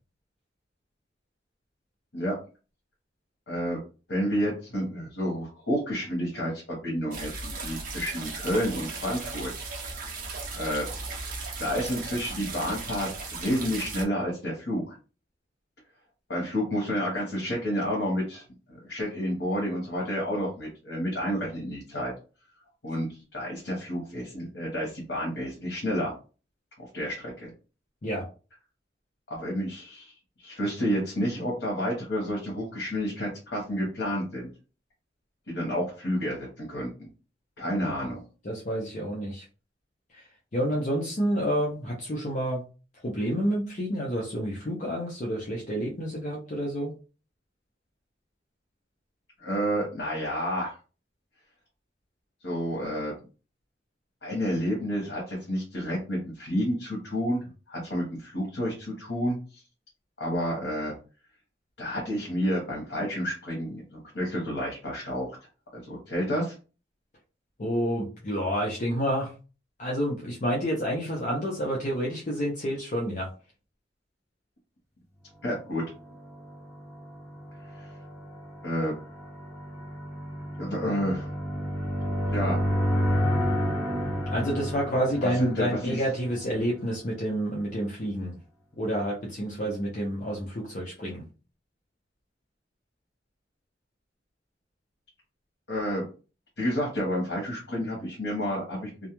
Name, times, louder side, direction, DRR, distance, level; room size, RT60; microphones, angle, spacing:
voice 1, 3.5-3.8 4.1-9.5 10.5-10.9 11.6-15.0 16.3-18.4 18.8-22.1 22.8-26.1 26.8-27.5 29.3-30.1 30.4-34.5 35.5-36.9 37.6-38.2 49.4-50.8 52.4-53.1 54.2-59.6 60.2-60.9 61.8-65.4 65.8-66.5 75.4-75.8 77.8-77.9 78.6-78.9 80.6-81.3 82.3-82.6 85.2-86.0 95.7-96.0 96.6-98.9, equal, 85° left, -3 dB, 1.0 m, -30 dB
sound 1, 7.1-14.0, right 4 dB, 50° right, 0.5 m, -37 dB
voice 2, 38.4-39.4 40.1-40.3 40.5-42.6 43.0-46.9 67.6-69.3 69.8-73.3 84.3-88.4 88.8-91.3, equal, 45° left, -3 dB, 0.6 m, -29 dB
sound 2, 76.1-86.9, equal, 15° left, 1.2 m, -30 dB
2.4 x 2.1 x 2.9 m, 0.34 s
head